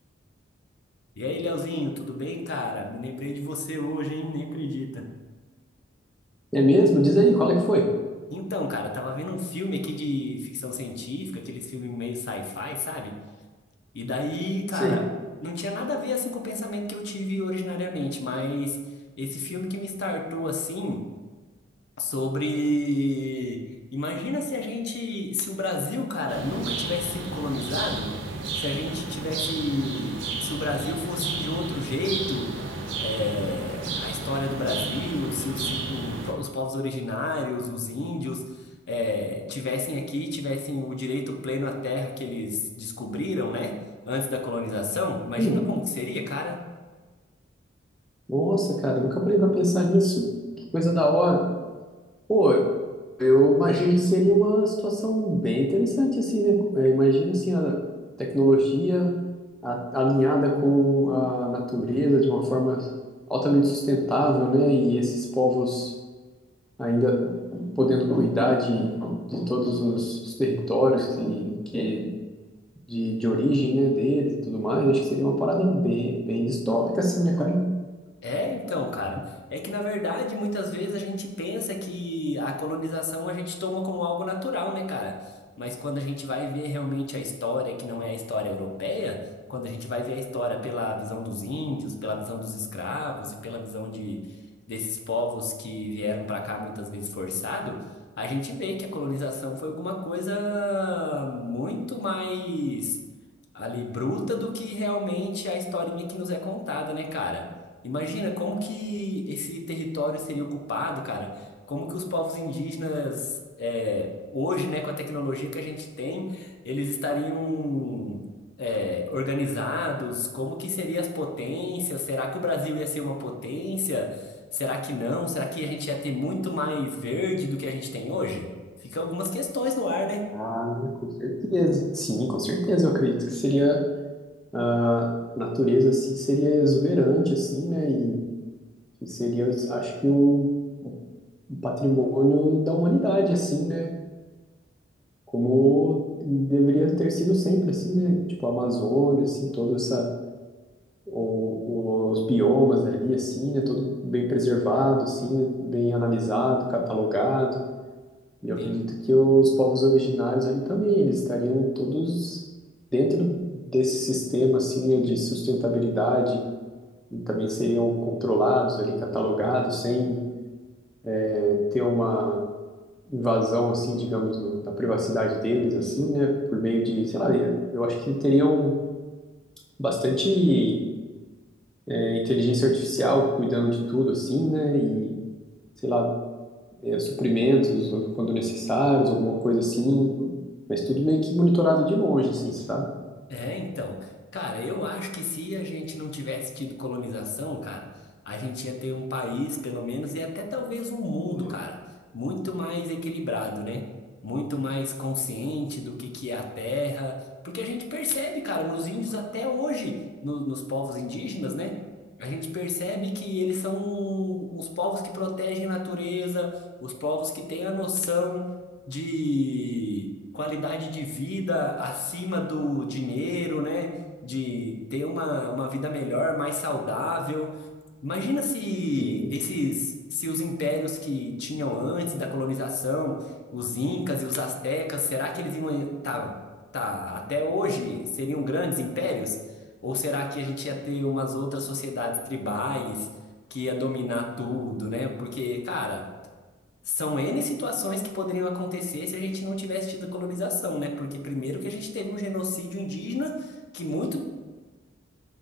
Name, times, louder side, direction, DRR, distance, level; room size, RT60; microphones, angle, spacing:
voice 1, 1.2-5.1 8.3-13.2 13.9-15.1 15.4-18.8 19.2-21.1 22.0-28.2 28.6-32.6 33.0-38.5 38.9-43.8 44.1-46.6 78.2-85.2 85.6-94.2 94.7-97.8 98.2-103.0 103.5-107.5 107.8-113.3 113.6-118.2 118.6-128.5 128.8-130.3 158.6-158.8 193.3-197.9 198.3-201.8 202.1-203.8 204.2-211.8 212.2-218.5 218.9-220.1 220.3-227.6 228.0-236.4 236.7-239.4 239.8-243.1 243.5-246.1 246.9-254.2, left 2 dB, 55° left, 3 dB, 0.5 m, -30 dB
voice 2, 6.5-7.9 14.8-15.0 45.4-45.6 48.3-50.3 50.6-51.5 52.3-52.6 53.2-57.8 58.2-59.1 59.6-62.9 63.3-65.9 66.8-72.1 72.9-77.7 130.3-133.8 134.5-135.1 135.4-138.2 139.0-140.5 140.8-140.9 141.6-143.9 145.3-150.1 151.1-157.6 158.4-162.4 162.9-163.4 163.7-166.4 167.1-170.2 171.0-172.4 173.1-178.7 179.8-180.8 181.9-185.1 185.8-186.1 186.8-190.3 190.7-192.9 201.4-201.5 229.0-229.3, equal, 5° left, -2 dB, 0.4 m, -23 dB
sound 1, 26.3-36.3, right 3 dB, 70° right, 0.6 m, -32 dB
5.2 x 2.3 x 3.7 m, 1.3 s
head